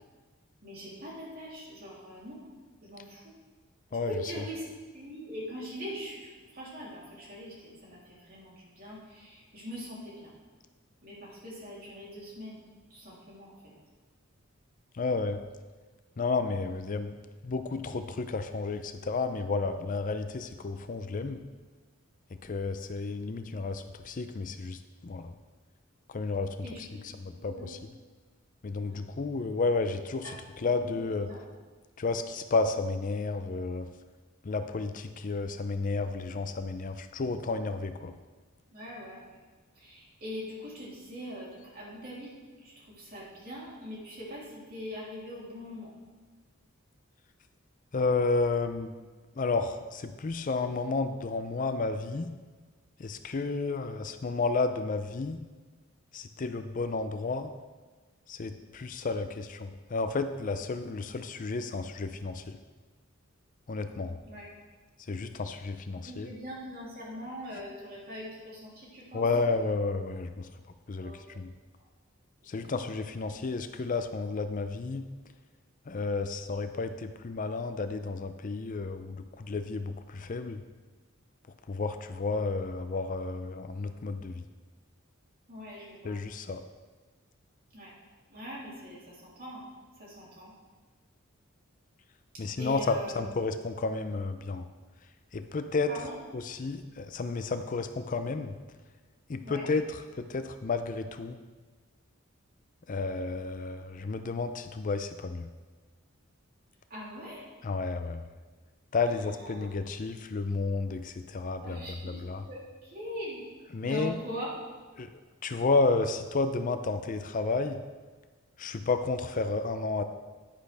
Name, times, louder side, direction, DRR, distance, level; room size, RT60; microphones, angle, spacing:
voice 1, 0.6-2.4 2.8-3.2 4.0-4.7 4.9-10.3 11.0-12.6 12.9-13.7 26.6-26.8 27.5-27.7 28.8-29.0 30.2-30.4 30.6-31.4 38.7-39.4 39.7-42.3 42.6-45.9 64.3-64.4 66.1-69.3 71.0-71.4 85.5-86.1 87.7-87.9 88.3-89.7 90.0-90.5 92.6-93.1 95.9-96.1 99.4-99.7 106.9-107.4 109.4-109.7 111.6-113.4 113.8-114.5, equal, 45° right, -6 dB, 3.3 m, -42 dB
voice 2, 14.9-15.4 16.2-17.2 17.4-21.4 22.4-25.3 26.1-26.6 27.2-27.8 28.6-31.3 32.0-33.9 34.4-38.1 47.9-48.9 49.4-52.3 53.0-55.4 56.1-57.5 58.3-62.6 63.7-64.2 65.1-66.3 69.1-70.5 70.9-71.5 72.5-75.1 75.9-80.6 81.7-84.4 86.0-86.6 92.4-94.6 95.3-95.9 96.3-98.5 99.3-101.4 102.9-105.5 107.6-108.3 108.9-112.4 113.7-114.2 115.0-115.1 115.4-117.8 118.6-120.0, left 3 dB, 40° left, 9 dB, 0.5 m, -31 dB
10.5 x 10.0 x 3.4 m, 1.3 s
head